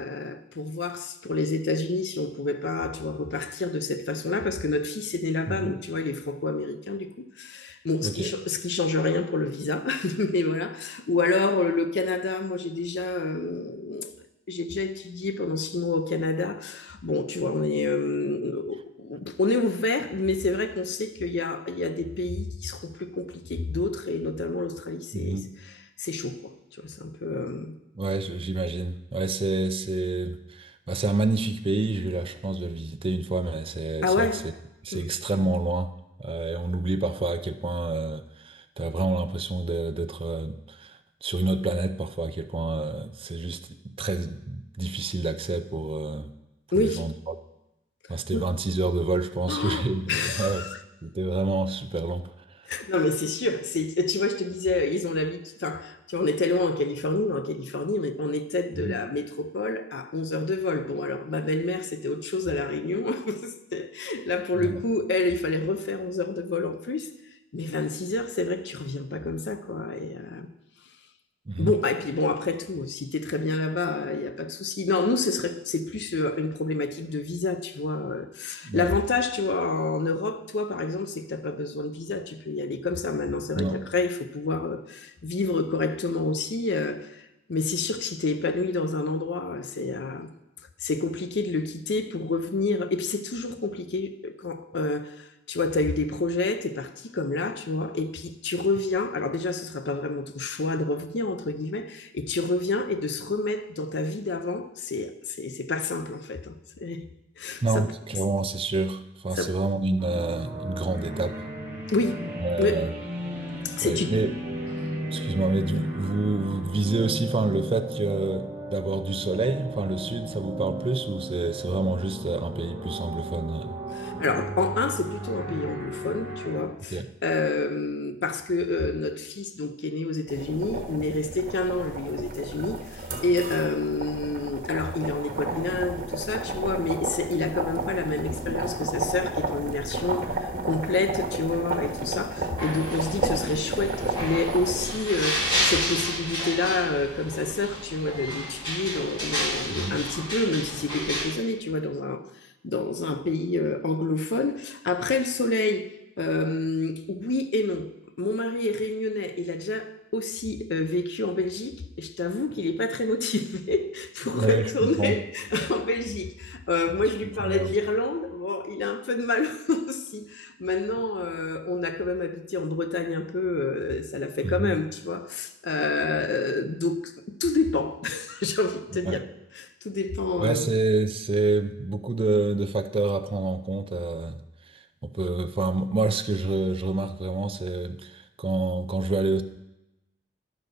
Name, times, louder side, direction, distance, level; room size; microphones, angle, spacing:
voice 1, 0.0-14.1 14.5-25.4 26.0-27.8 34.0-34.5 34.9-35.1 46.7-47.1 48.3-48.5 49.5-50.7 52.7-67.1 67.5-70.5 71.6-87.2 87.5-90.3 90.8-107.1 107.4-107.9 109.4-109.6 111.9-112.2 112.6-112.9 113.6-114.1 114.8-114.9 123.9-152.3 152.6-155.9 156.2-157.9 158.2-179.3 179.6-180.7, left 3 dB, 70° left, 0.6 m, -28 dB
voice 2, 5.5-5.8 8.0-8.3 25.1-25.5 27.9-34.5 34.8-35.9 36.2-43.6 43.8-46.3 46.8-47.3 48.1-50.7 51.0-52.7 58.8-59.0 64.6-64.8 71.5-71.8 78.6-78.9 83.6-83.8 107.6-111.4 112.4-112.9 113.8-114.3 115.1-123.7 126.9-127.1 149.7-150.0 164.3-164.7 165.0-165.2 167.4-167.7 174.4-174.8 179.1-179.2 180.4-184.4 185.0-189.4, right 2 dB, 30° right, 0.4 m, -28 dB
sound 1, 110.0-126.6, right 1 dB, 10° right, 1.6 m, -35 dB
sound 2, 130.3-145.0, right 2 dB, 50° right, 1.4 m, -32 dB
sound 3, 142.6-151.2, equal, 25° left, 3.2 m, -30 dB
11.0 x 4.1 x 6.7 m
head